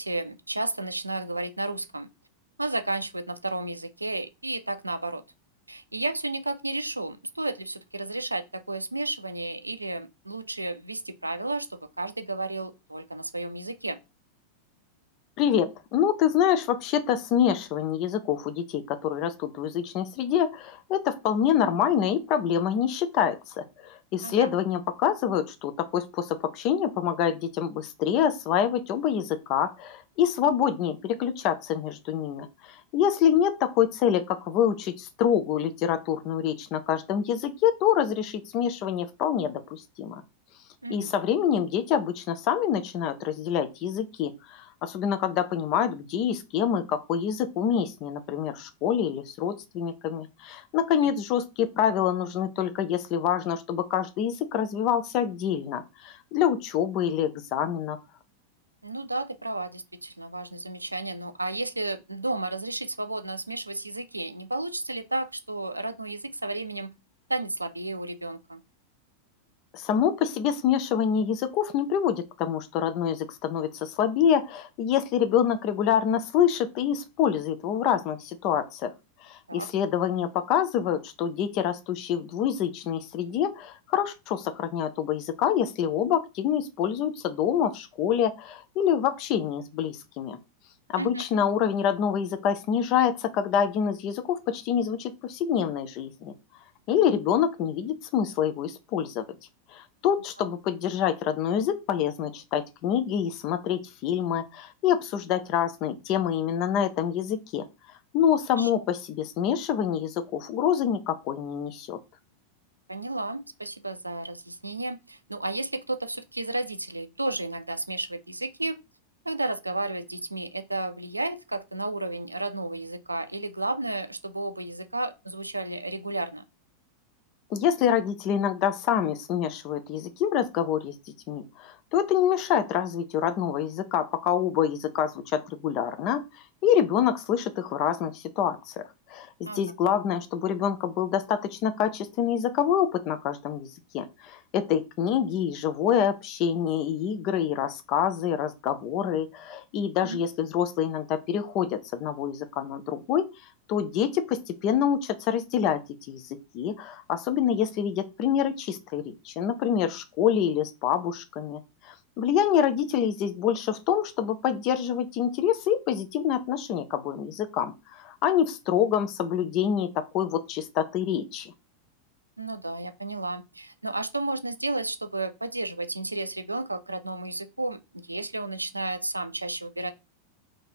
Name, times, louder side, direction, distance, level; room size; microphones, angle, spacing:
voice 1, 0.0-2.1 2.6-5.2 5.7-14.0 24.2-24.5 40.8-41.1 51.0-51.1 58.8-66.9 67.3-68.6 79.5-79.7 91.0-91.2 108.6-108.7 112.9-118.8 119.3-126.4 139.5-139.6 150.0-150.2 172.4-179.9, right 2 dB, 85° right, 0.4 m, -32 dB
voice 2, 15.4-40.2 40.9-58.0 69.7-78.9 79.2-90.4 90.9-96.3 96.9-99.2 99.7-107.7 108.1-112.0 127.5-130.9 131.3-136.2 136.6-143.7 143.9-153.2 153.7-155.8 156.1-171.5, left 9 dB, 40° left, 0.6 m, -26 dB
2.9 x 2.9 x 4.4 m
figure-of-eight pair, 90°, 0 cm